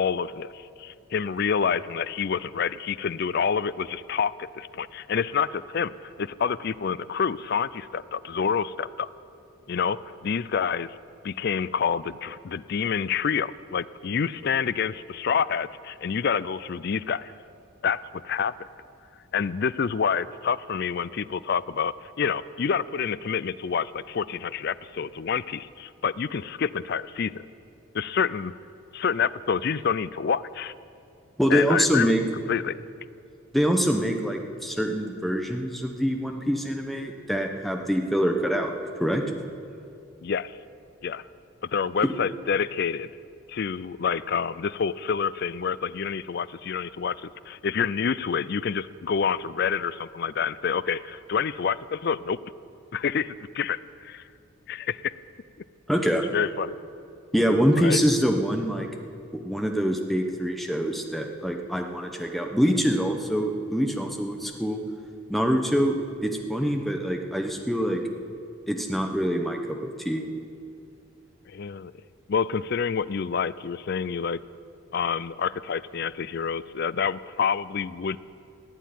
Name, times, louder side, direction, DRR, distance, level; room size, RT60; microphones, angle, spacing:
voice 1, 0.0-9.1 9.7-11.0 11.2-17.3 17.8-18.7 19.3-27.4 27.9-28.5 28.9-30.7 31.5-32.1 32.5-32.8 40.2-40.6 41.0-41.2 41.6-43.1 43.5-52.4 52.9-54.2 54.7-55.1 56.3-56.8 57.7-58.0 71.5-71.9 72.3-74.4 74.9-78.2, left 6 dB, 50° left, 17 dB, 0.4 m, -28 dB
voice 2, 31.4-32.2 33.5-38.7 39.0-39.2 55.9-56.2 57.3-58.9 59.3-64.8 65.3-68.0 68.7-70.2, equal, ahead, 3 dB, 1.0 m, -25 dB
15.5 x 9.3 x 9.3 m, 2.5 s
head